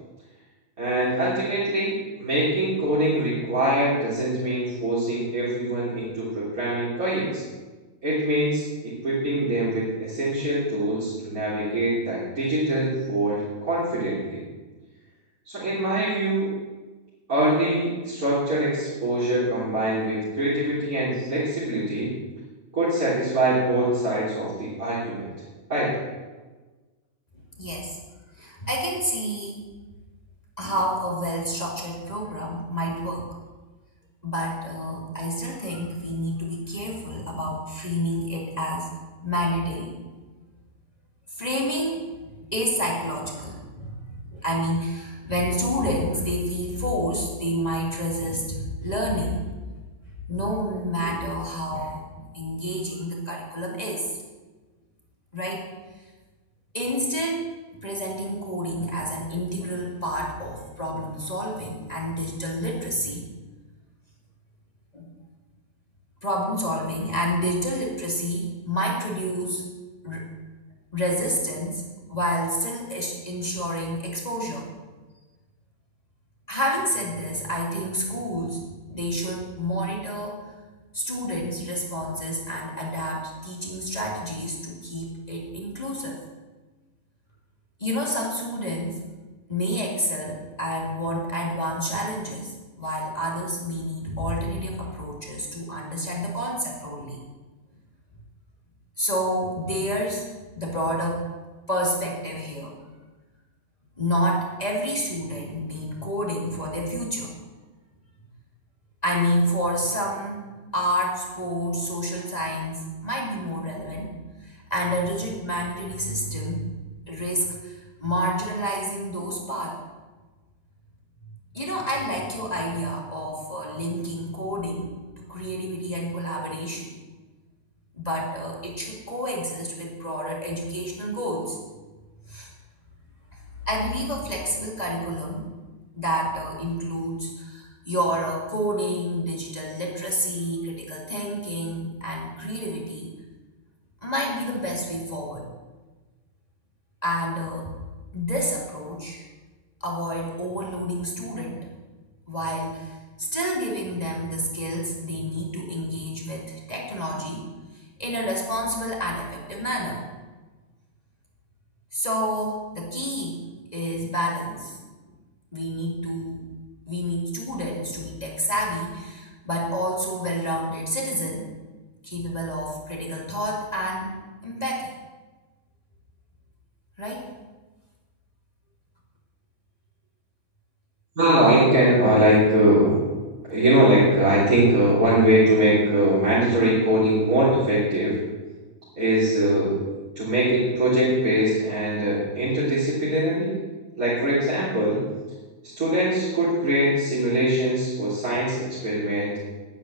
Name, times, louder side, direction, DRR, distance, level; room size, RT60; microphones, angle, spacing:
voice 1, 0.8-7.4 8.0-14.4 15.5-16.5 17.3-22.1 22.7-25.3 25.7-25.9 181.2-183.1 183.5-188.2 189.0-189.8 190.2-193.5 194.0-195.0 195.6-199.4, right 1 dB, 70° right, -9 dB, 3.9 m, -22 dB
voice 2, 27.6-28.0 28.4-29.6 30.6-33.3 34.2-38.9 39.2-39.9 41.4-49.5 50.3-52.1 52.3-54.1 55.3-55.7 56.7-57.5 57.8-63.2 64.9-65.1 66.2-69.6 70.0-70.3 70.9-71.8 72.1-74.7 76.5-80.4 80.9-86.2 87.8-89.0 89.5-92.5 92.8-97.2 99.0-100.3 100.6-101.3 101.7-102.7 104.0-107.3 109.0-110.4 110.7-114.1 114.4-116.7 117.1-119.8 121.5-124.9 125.2-126.9 127.9-131.6 132.3-132.5 133.3-135.5 136.0-143.1 144.0-145.4 147.0-147.8 148.1-149.3 149.8-151.7 152.3-157.5 157.7-160.0 161.9-163.4 163.7-164.8 165.5-166.5 166.9-171.5 172.0-174.1 174.4-174.9 177.0-177.3, equal, 25° left, -2 dB, 2.4 m, -29 dB
11.0 x 10.0 x 7.8 m, 1.3 s
omnidirectional pair, 1.6 m